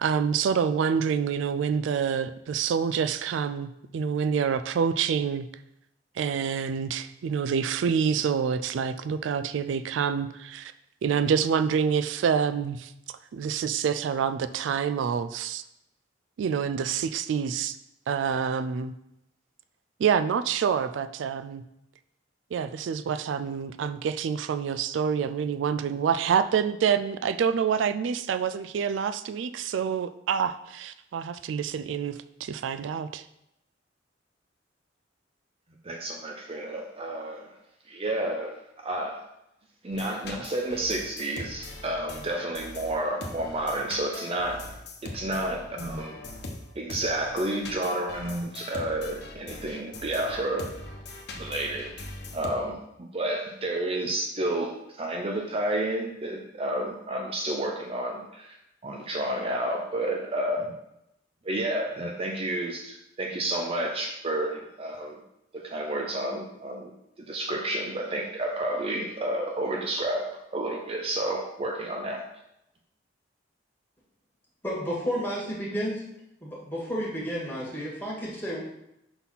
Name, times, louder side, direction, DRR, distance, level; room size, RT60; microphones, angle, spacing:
voice 1, 0.0-5.5 6.2-10.7 11.0-15.6 16.4-17.8 18.1-18.9 20.0-21.6 22.5-33.2, right 7 dB, 80° right, 12 dB, 0.3 m, -27 dB
voice 2, 35.8-37.6 37.9-39.2 39.8-44.7 45.0-46.2 46.8-50.8 51.4-51.9 52.3-58.6 58.8-60.8 61.4-65.2 65.5-66.9 67.3-72.3, right 1 dB, 30° right, 2 dB, 0.6 m, -30 dB
sound 1, 39.9-52.6, left 2 dB, 60° left, 1.0 m, -41 dB
voice 3, 74.6-76.0 76.4-78.6, equal, 10° left, -6 dB, 2.1 m, -31 dB
5.8 x 4.1 x 5.6 m, 0.83 s
head